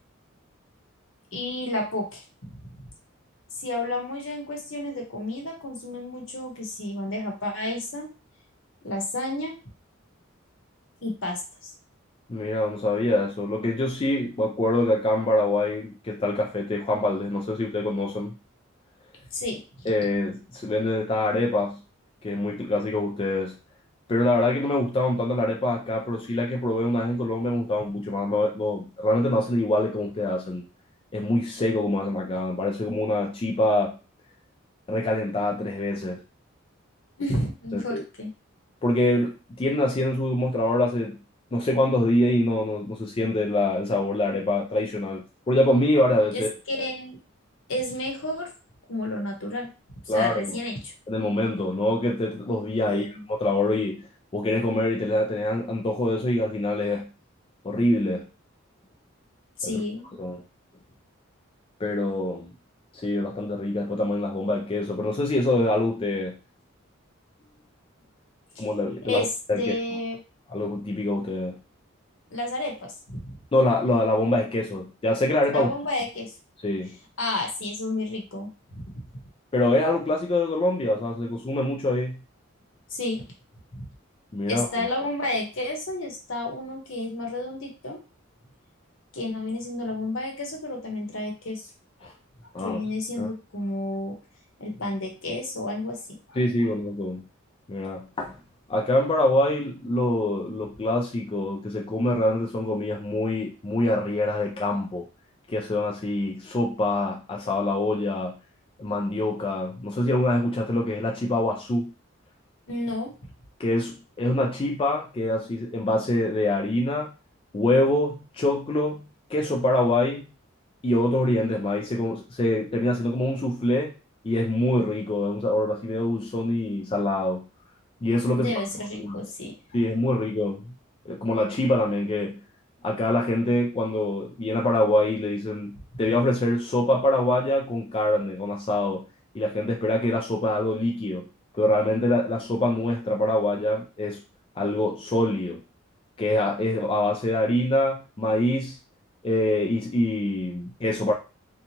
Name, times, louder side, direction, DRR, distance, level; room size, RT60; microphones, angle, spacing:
voice 1, 1.3-2.2 3.6-8.1 8.8-9.6 11.0-11.7 19.3-19.6 37.2-38.3 46.3-47.2 47.7-48.5 48.9-49.7 50.1-50.9 52.9-53.2 59.6-60.1 68.6-68.7 69.1-69.3 69.6-70.2 72.3-73.2 75.5-76.3 77.2-78.8 82.9-83.2 83.8-83.9 84.5-88.0 89.1-91.7 92.6-94.2 94.6-96.0 96.3-96.4 112.7-113.1 128.3-129.5, left 2 dB, 70° left, 1 dB, 0.9 m, -31 dB
voice 2, 12.3-18.4 19.9-21.8 22.2-23.6 24.1-30.6 31.1-34.0 34.9-36.2 37.7-38.0 38.8-41.2 41.5-46.5 50.1-50.6 51.1-57.1 57.6-58.2 59.6-59.8 60.2-60.4 61.8-62.5 63.0-66.3 68.6-69.7 70.5-71.6 73.5-75.7 76.6-77.0 79.5-82.2 84.3-84.7 92.0-92.1 92.5-92.8 93.2-93.3 96.4-97.2 97.7-98.4 98.7-105.1 105.5-108.3 108.8-111.9 113.6-117.1 117.5-119.0 119.3-120.2 120.8-123.9 124.2-127.4 128.0-128.5 129.0-129.3 129.7-130.6 131.1-132.4 132.8-139.1 139.3-141.3 141.5-144.2 144.6-145.6 146.2-148.8 149.2-151.1, left 1 dB, 25° left, 0 dB, 0.4 m, -25 dB
2.9 x 2.3 x 2.8 m, 0.31 s
head